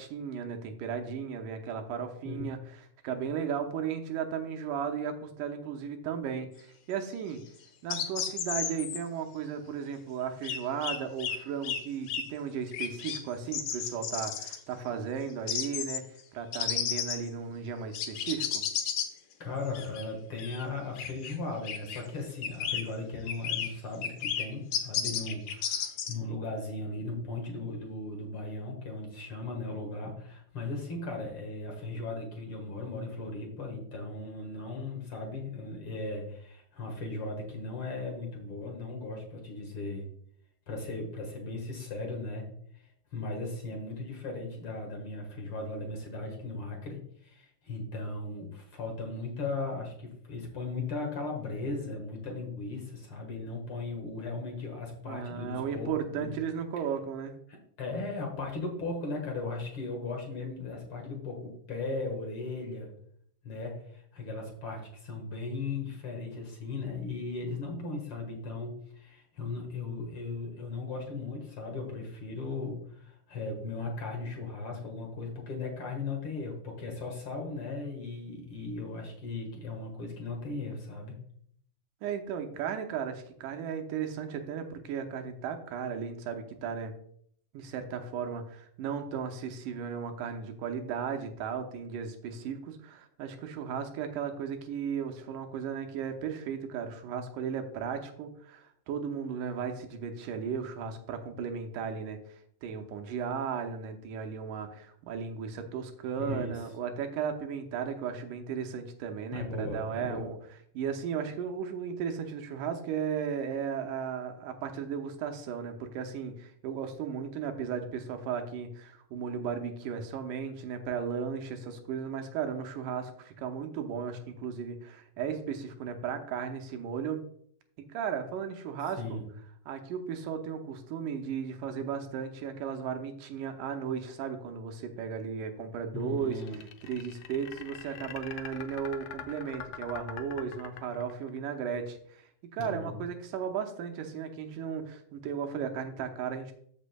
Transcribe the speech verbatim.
tinha, né, temperadinha, vem aquela farofinha, fica bem legal, porém a gente já tá meio enjoado e a costela inclusive também. E assim, na sua cidade aí tem alguma coisa, por exemplo, a feijoada ou frango que, que tem um dia específico assim que o pessoal tá, tá fazendo ali, né, pra tá vendendo ali num, num dia mais específico? Cara, tem a, a feijoada, né? Só que assim, a feijoada que é no, é no sábado que tem, sabe, no, no lugarzinho ali, no ponte do, do, do Baião, que é onde se chama, né, o lugar. Mas assim, cara, é, a feijoada aqui onde eu moro, eu moro em Floripa, então não, sabe, é uma feijoada que não é muito boa, não gosto pra te dizer, pra ser, pra ser bem sincero, né? Mas assim, é muito diferente da, da minha feijoada lá da minha cidade, aqui no Acre. Então, falta muita, acho que eles põem muita calabresa, muita linguiça, sabe? Não põem o, realmente as partes do Ah, o porco. importante eles não colocam, né? É, a parte do porco, né, cara? Eu acho que eu gosto mesmo das partes do porco, o pé, a orelha, né? Aquelas partes que são bem diferentes assim, né? E eles não põem, sabe? Então, eu, não- eu, eu, eu não gosto muito, sabe? Eu prefiro é, comer uma carne, um churrasco, alguma coisa, porque não é carne não tem erro, porque é só sal, né? E, e eu acho que, que é uma coisa que não tem erro, sabe? É, então, e carne, cara, acho que carne é interessante até, né? Porque a carne tá cara ali, a gente sabe que tá, né? De certa forma, não tão acessível, né? Uma carne de qualidade e tal, tem dias específicos. Acho que o churrasco é aquela coisa que você falou uma coisa, né? Que é perfeito, cara. O churrasco ali, ele é prático, todo mundo, né, vai se divertir ali. O churrasco para complementar ali, né? Tem o pão de alho, né? Tem ali uma, uma linguiça toscana, ou Isso. até aquela pimentada que eu acho bem interessante também, né? É Para dar, boa, é é, um, boa. e assim, eu acho que o, o interessante do churrasco é, é a, a parte da degustação, né? Porque assim, eu gosto muito, né? Apesar de o pessoal falar que o molho barbecue é somente, né, para lanche, essas coisas, mas cara, no churrasco fica muito bom. Eu acho que inclusive é específico, né, para carne esse molho. E cara, falando em churrasco, Sim. aqui o pessoal tem o costume de, de fazer bastante aquelas marmitinhas à noite, sabe? Quando você pega ali, é, compra dois, Hum, três espetos e você acaba ganhando ali, né, o complemento, que é o arroz, uma farofa e um vinagrete. E, cara, é uma coisa hum, que salva bastante, assim, né? Que a gente não, não tem, igual eu falei, a carne tá cara, a gente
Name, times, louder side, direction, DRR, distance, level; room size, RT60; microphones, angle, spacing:
voice 1, 0.0-2.6 3.0-7.4 7.8-16.0 16.3-18.7 55.0-57.4 82.0-86.9 87.5-110.4 110.7-127.2 127.9-129.2 129.7-146.5, right 7 dB, 85° right, 5 dB, 2.4 m, -35 dB
sound 1, 7.9-9.0 10.4-11.4 11.6-11.8 12.1-12.2 12.7-13.2 13.5-14.6 15.5-16.0 16.5-17.3 17.9-19.1 19.7-20.0 20.4-20.6 21.0-21.4 21.6-22.0 22.4-22.8 23.3-23.7 24.0-24.5 24.7-26.1, left 8 dB, 70° left, 2.0 m, -32 dB
voice 2, 19.4-40.1 40.7-42.5 42.7-56.3 57.8-62.9 63.4-81.1 106.2-106.6 109.3-110.3 129.0-129.2 135.9-136.6 142.6-143.0, left 3 dB, 50° left, 2 dB, 1.9 m, -37 dB
sound 2, 136.3-141.4, left 8 dB, 85° left, 1.4 m, -43 dB
13.5 x 6.0 x 2.2 m, 0.64 s
omnidirectional pair, 3.7 m